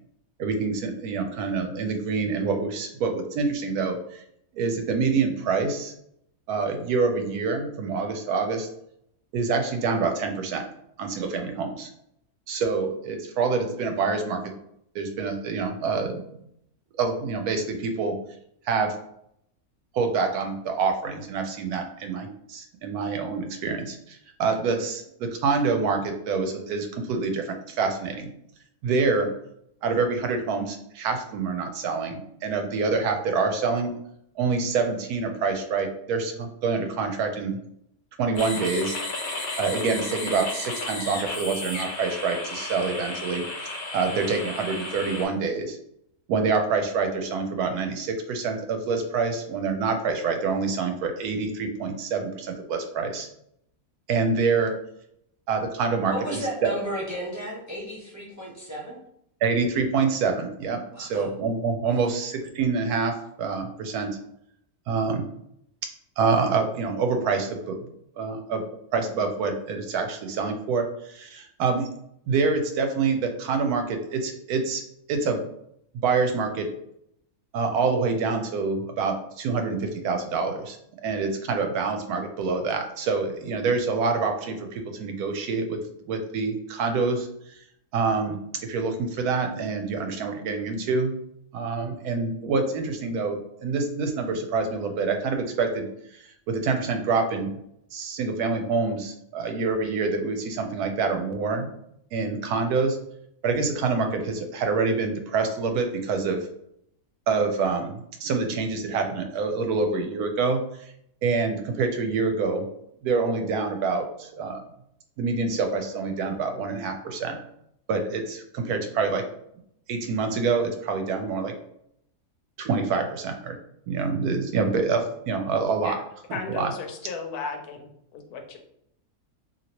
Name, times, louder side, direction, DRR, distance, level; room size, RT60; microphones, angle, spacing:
voice 1, 0.4-4.2 4.5-5.9 6.5-8.7 9.3-10.6 11.0-11.9 12.5-14.4 14.9-16.2 17.0-18.2 18.7-18.9 19.9-28.3 28.8-29.3 29.8-33.9 34.4-37.6 38.2-39.0 39.6-43.4 43.9-45.8 46.3-53.3 54.1-54.7 55.5-56.7 59.4-64.2 64.9-65.3 66.2-67.8 68.2-68.6 68.9-71.9 72.3-74.8 75.1-75.4 76.0-76.7 77.5-80.8 81.0-85.8 86.1-87.3 87.9-91.1 91.5-95.9 96.5-97.5 97.9-101.7 102.1-103.0 103.4-106.4 107.3-108.0 108.2-110.6 111.2-112.7 113.0-114.6 115.2-117.4 117.9-119.2 119.9-121.5 122.6-123.6 123.9-126.0 126.3-126.7, right 4 dB, 80° right, 5 dB, 1.1 m, -26 dB
sound 1, 38.4-45.2, left 2 dB, 60° left, 0.5 m, -33 dB
voice 2, 56.1-59.0 60.9-61.3, right 1 dB, 25° right, -6 dB, 0.4 m, -33 dB
voice 3, 126.3-128.6, left 4 dB, 85° left, 5 dB, 1.1 m, -35 dB
2.9 x 2.7 x 2.9 m, 0.74 s
omnidirectional pair, 1.6 m